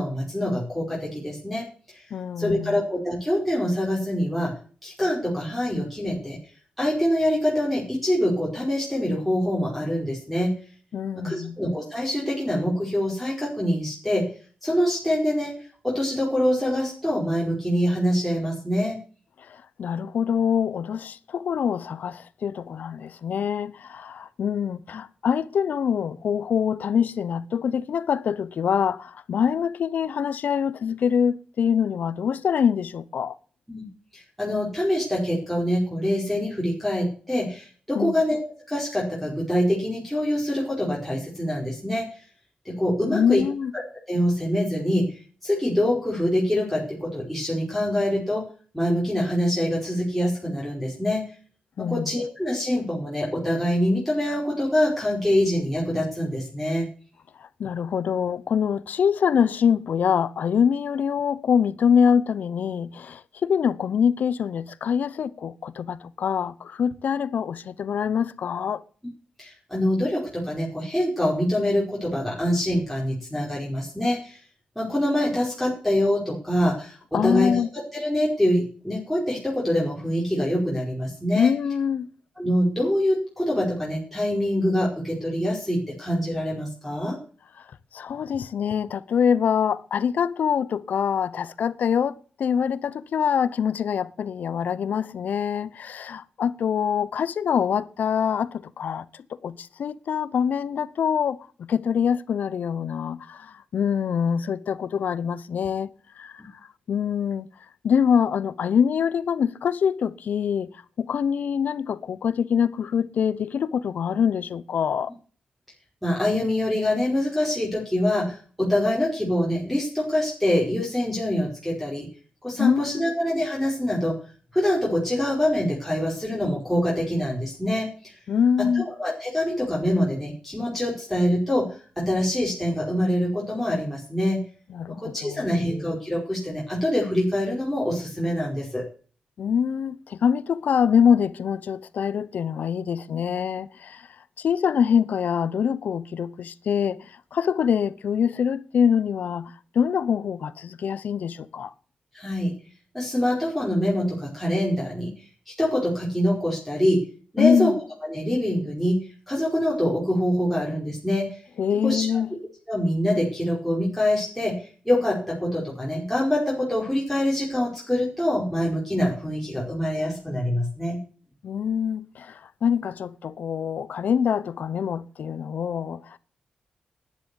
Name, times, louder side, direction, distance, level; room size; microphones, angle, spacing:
voice 1, 0.0-1.7 1.9-2.1 2.4-4.5 4.8-6.4 6.8-10.5 11.2-14.3 14.6-19.0 33.7-38.4 38.7-42.1 42.7-43.4 43.7-43.8 44.1-45.1 45.4-48.4 48.7-51.3 51.8-56.9 69.4-74.4 74.8-77.6 77.9-81.5 82.4-87.2 116.0-122.1 122.4-124.2 124.5-128.2 128.6-134.4 135.0-138.8 152.1-152.6 152.9-155.1 155.6-157.1 157.3-157.7 158.0-159.0 159.3-161.4 161.8-162.1 162.7-171.0, left 1 dB, ahead, 5.2 m, -25 dB
voice 2, 2.1-2.8 10.9-11.6 19.5-33.4 37.9-38.1 43.0-43.7 51.8-52.1 57.4-68.8 77.1-77.7 81.3-82.1 87.6-87.7 87.9-105.9 106.2-106.4 106.9-107.5 107.8-110.7 111.0-115.1 122.6-123.1 128.3-128.8 134.7-135.7 139.4-144.1 144.4-151.7 157.4-157.7 161.6-162.3 171.4-176.2, left 7 dB, 80° left, 0.8 m, -24 dB
11.5 x 9.9 x 7.1 m
cardioid pair, 85°, 3 cm